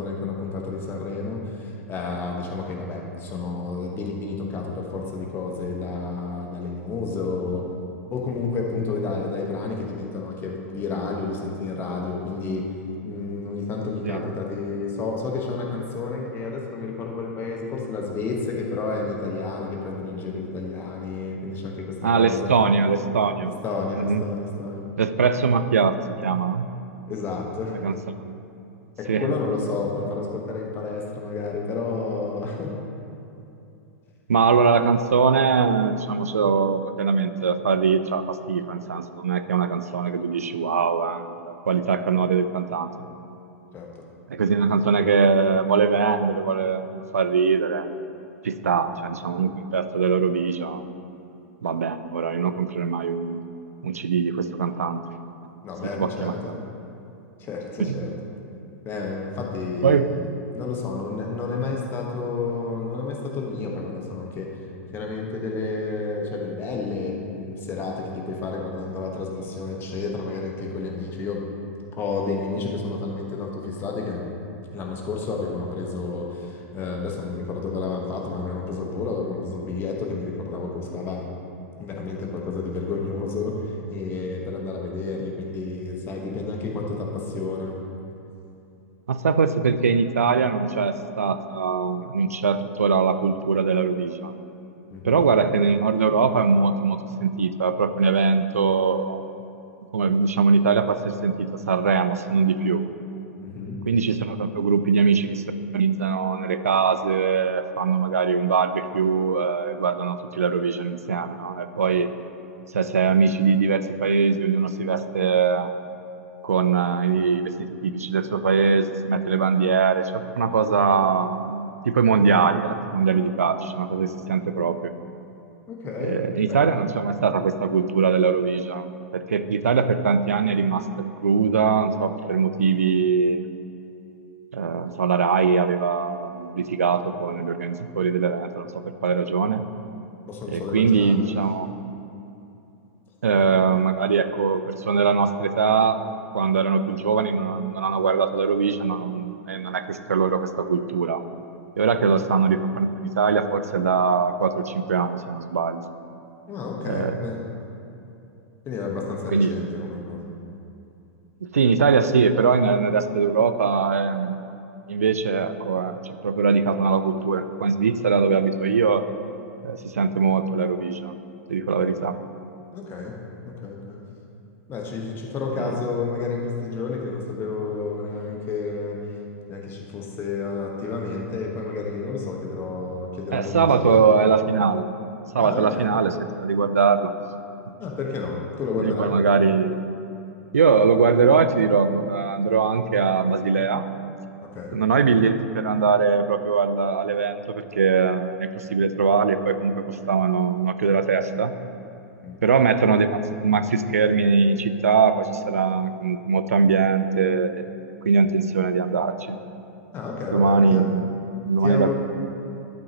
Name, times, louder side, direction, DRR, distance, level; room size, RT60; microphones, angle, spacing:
voice 1, 0.0-7.6 8.1-12.6 13.0-22.6 23.6-24.8 27.1-27.8 29.0-32.7 43.7-43.9 55.6-56.3 57.4-58.1 58.8-60.3 60.5-64.5 64.9-71.4 72.0-74.2 74.7-81.3 81.8-87.7 94.9-95.2 103.4-103.8 125.7-126.2 126.5-126.6 140.3-141.3 152.0-152.1 156.5-157.5 158.6-160.3 172.7-173.1 173.4-174.0 174.7-179.0 179.5-184.1 185.4-185.9 187.8-189.2 194.5-194.8 202.2-202.4 209.9-210.8 211.6-211.9, left 4 dB, 25° left, 0 dB, 1.3 m, -30 dB
voice 2, 22.0-23.5 24.0-24.2 25.0-26.7 27.8-28.0 29.1-29.3 34.3-42.9 44.3-47.9 48.4-50.8 51.6-53.4 53.8-55.0 55.8-56.3 57.8-58.1 59.8-60.2 89.1-94.4 95.0-99.2 99.9-102.8 103.9-105.4 105.7-112.1 112.7-115.7 116.4-124.9 126.0-128.9 129.1-133.6 134.5-138.7 139.0-139.6 140.5-141.7 143.2-146.0 146.3-151.2 151.8-155.9 156.8-157.3 159.3-159.7 161.4-164.4 164.9-169.0 169.6-171.2 171.5-172.2 175.6-175.7 183.3-184.9 185.3-187.1 188.8-189.8 190.5-193.9 194.7-201.5 202.4-207.7 208.1-209.4 210.3-211.0 211.5-211.9, right 5 dB, 75° right, 11 dB, 0.4 m, -21 dB
11.5 x 6.0 x 3.0 m, 2.7 s
figure-of-eight pair, 95°, 8 cm